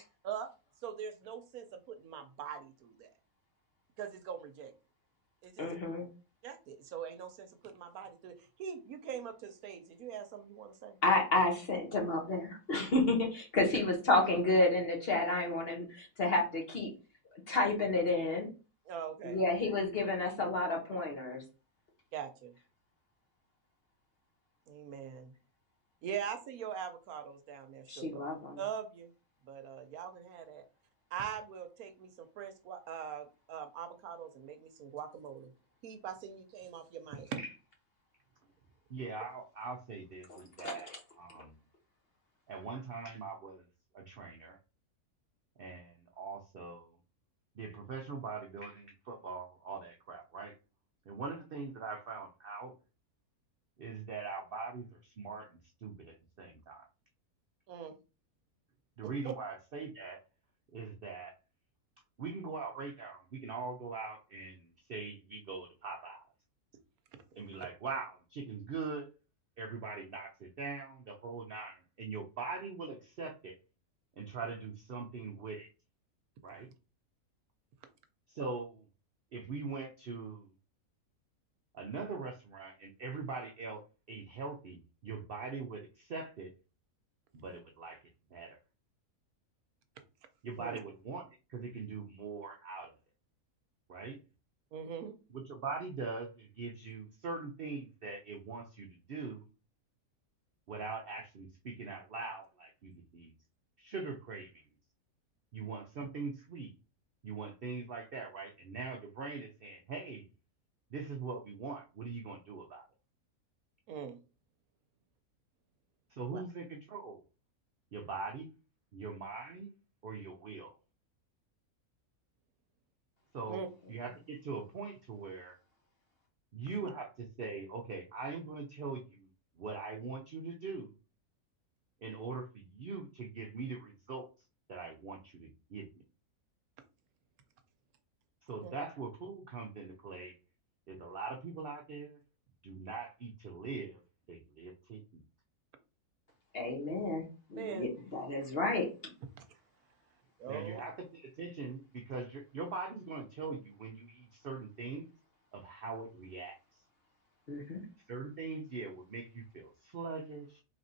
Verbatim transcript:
up. So there's no sense of putting my body through that because it's gonna reject it. It's just mm-hmm. rejected. So ain't no sense of putting my body through it. He, you came up to the stage. Did you have something you want to say? I, I sent him up there because he was talking good in the chat. I didn't want him to have to keep typing it in. Oh, okay. Yeah, he was giving us a lot of pointers. Gotcha. Amen. Yeah, I see your avocados down there. Sugar. She love them. Love you, but uh, y'all can have that. I will take me some fresh uh, um, avocados and make me some guacamole. Heath, I see you came off your mic. Yeah, I'll, I'll say this is that um, at one time I was a trainer and also did professional bodybuilding, football, all that crap, right? And one of the things that I found out is that our bodies are smart and stupid at the same time. Mm. The reason why I say that is that we can go out right now. We can all go out and say we go to Popeyes and be like, wow, chicken's good. Everybody knocks it down, the whole nine. And your body will accept it and try to do something with it, right? So if we went to another restaurant and everybody else ate healthy, your body would accept it, but it would like it better. Your body would want it because it can do more out of it, right? Mm-hmm. What your body does, it gives you certain things that it wants you to do without actually speaking out loud. Like you get these sugar cravings. You want something sweet. You want things like that, right? And now your brain is saying, hey, this is what we want. What are you going to do about it? Mm. So who's in control? Your body, your mind, or your will? So mm. you have to get to a point to where you have to say, okay, I am going to tell you what I want you to do in order for you to give me the results that I want you to give me. So that's where food comes into play. There's a lot of people out there do not eat to live, they live to eat. Amen. Man. That is right. And you have to pay attention because your, your body's going to tell you when you eat certain things of how it reacts. Mm-hmm. Certain things, yeah, will make you feel sluggish,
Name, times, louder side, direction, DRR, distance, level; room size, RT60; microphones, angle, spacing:
voice 1, 0.8-3.1 4.0-4.7 5.4-5.7 6.4-11.0 18.9-19.4 22.1-22.5 24.7-25.3 26.0-28.2 28.6-29.1 29.4-30.7 31.1-35.5 35.8-37.3 57.7-57.9 59.0-59.3 90.6-90.8 94.7-95.1 113.9-114.2 116.3-116.4 123.5-123.7 138.6-138.7 147.5-147.9 149.4-149.5 150.4-150.8, right 8 dB, 80° right, 8 dB, 1.1 m, -42 dB
voice 2, 5.6-6.1 11.0-16.9 17.5-18.5 19.2-21.4 27.9-28.6 40.6-41.0 146.5-147.2 147.5-148.9 157.5-157.8, left 2 dB, 45° left, 1 dB, 1.1 m, -31 dB
voice 3, 37.1-37.6 38.9-40.9 41.2-41.5 42.5-43.7 43.9-44.6 45.6-47.0 47.5-50.6 51.1-52.7 53.8-56.9 59.0-60.2 60.7-61.3 62.2-66.2 67.3-69.1 69.6-73.6 74.2-75.7 76.4-76.7 78.3-78.8 79.3-80.5 81.7-83.8 84.1-86.5 87.3-88.0 88.3-88.6 90.4-92.9 93.9-94.2 95.3-99.5 100.7-103.3 103.8-104.7 105.5-106.7 107.2-110.3 110.9-112.9 116.1-117.2 117.9-118.5 118.9-119.7 120.0-120.7 123.3-123.6 123.9-125.6 126.5-129.3 129.6-130.9 132.0-134.3 134.7-135.9 138.4-140.4 140.9-142.2 142.6-144.0 144.3-145.2 150.5-155.1 155.5-156.8 158.1-160.6, right 4 dB, 60° right, 2 dB, 0.6 m, -42 dB
4.2 x 3.4 x 2.6 m, 0.31 s
omnidirectional pair, 1.6 m